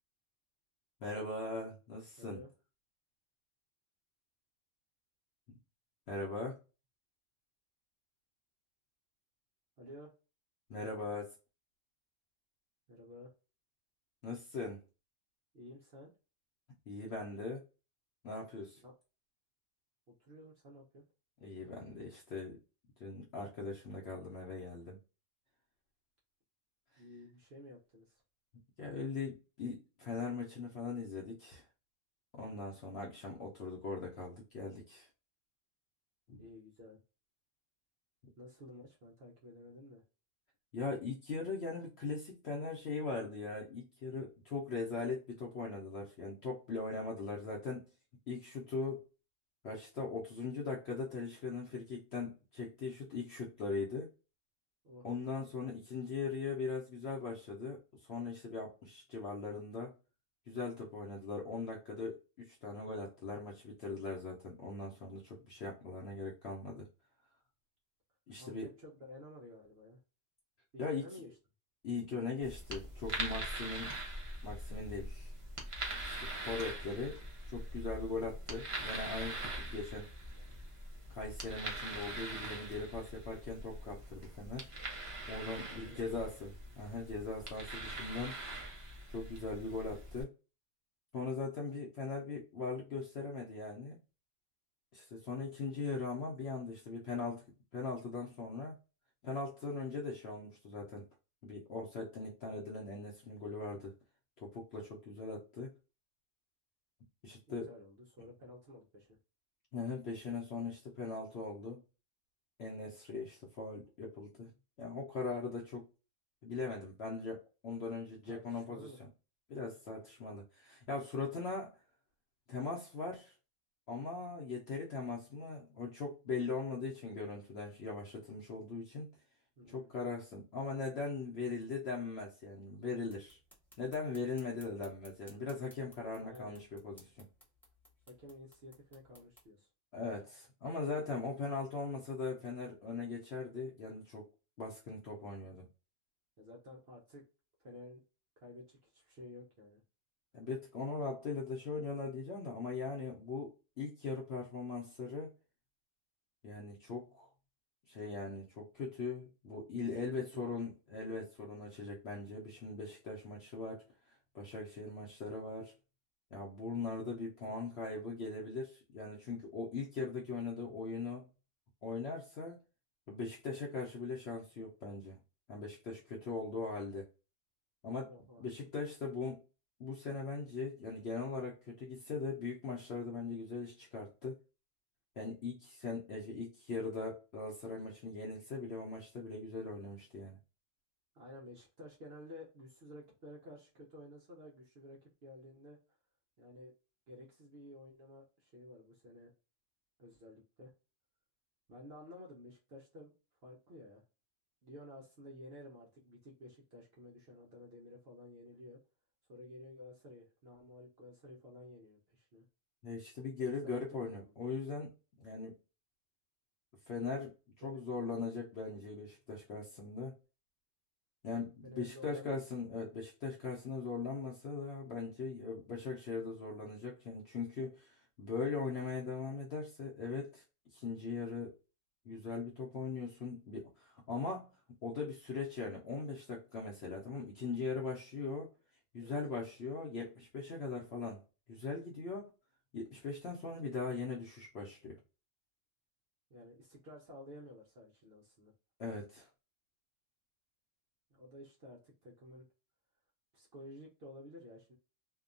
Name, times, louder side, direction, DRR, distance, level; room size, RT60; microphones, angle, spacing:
voice 1, 1.0-2.4 5.5-5.6 6.1-6.6 10.7-11.3 14.2-14.8 16.9-17.6 18.2-18.8 21.4-22.6 23.0-25.0 28.8-31.6 32.3-35.1 36.3-36.4 40.7-47.9 48.3-49.1 49.6-54.1 55.0-57.8 58.1-59.9 60.5-66.9 68.3-68.7 70.8-71.0 71.8-73.9 74.4-75.3 76.0-76.1 76.4-77.2 77.5-80.1 81.1-84.7 85.3-88.4 89.1-90.3 91.1-94.0 94.9-97.4 97.7-98.8 99.2-101.1 101.4-103.9 104.4-105.7 107.2-107.7 109.7-111.8 112.6-114.5 114.8-115.9 116.4-119.1 119.5-121.7 122.5-123.3 123.9-129.1 129.7-133.4 133.8-137.3 139.9-144.3 144.6-145.7 150.3-155.3 156.4-157.3 157.9-163.8 164.3-165.7 166.3-171.3 171.8-172.6 173.1-175.2 175.5-177.1 177.8-178.1 178.4-179.4 179.8-184.4 185.2-190.4 212.8-214.9 215.2-215.5 216.9-217.3 217.6-220.1 221.2-230.4 230.7-231.5 232.0-234.5 234.8-238.5 238.9-241.2 241.5-242.3 242.7-245.0 248.8-249.3, left 4 dB, 60° left, -2 dB, 0.8 m, -40 dB
voice 2, 2.2-2.5 9.8-10.1 12.9-13.3 15.5-16.1 18.8-18.9 20.1-21.0 27.0-28.2 36.4-37.0 38.4-40.0 54.8-55.0 68.4-70.0 70.7-71.3 78.1-78.3 85.7-86.4 107.5-109.2 118.3-119.0 129.6-129.9 136.2-136.5 138.1-139.7 146.4-147.3 147.6-148.0 148.4-149.8 160.3-160.5 167.4-167.5 178.0-178.4 191.1-195.8 196.4-196.7 197.1-199.3 200.0-200.7 201.7-203.1 203.4-204.0 204.6-208.8 209.3-212.4 213.2-214.3 217.6-217.8 221.6-222.4 239.0-239.1 246.3-248.5 251.1-252.5 253.3-254.7, left 1 dB, 60° right, -2 dB, 0.9 m, -53 dB
sound 1, 72.4-90.2, right 1 dB, 35° right, 0.6 m, -43 dB
sound 2, 133.0-139.5, equal, ahead, 1.0 m, -63 dB
2.8 x 2.2 x 2.4 m, 0.32 s
omnidirectional pair, 1.3 m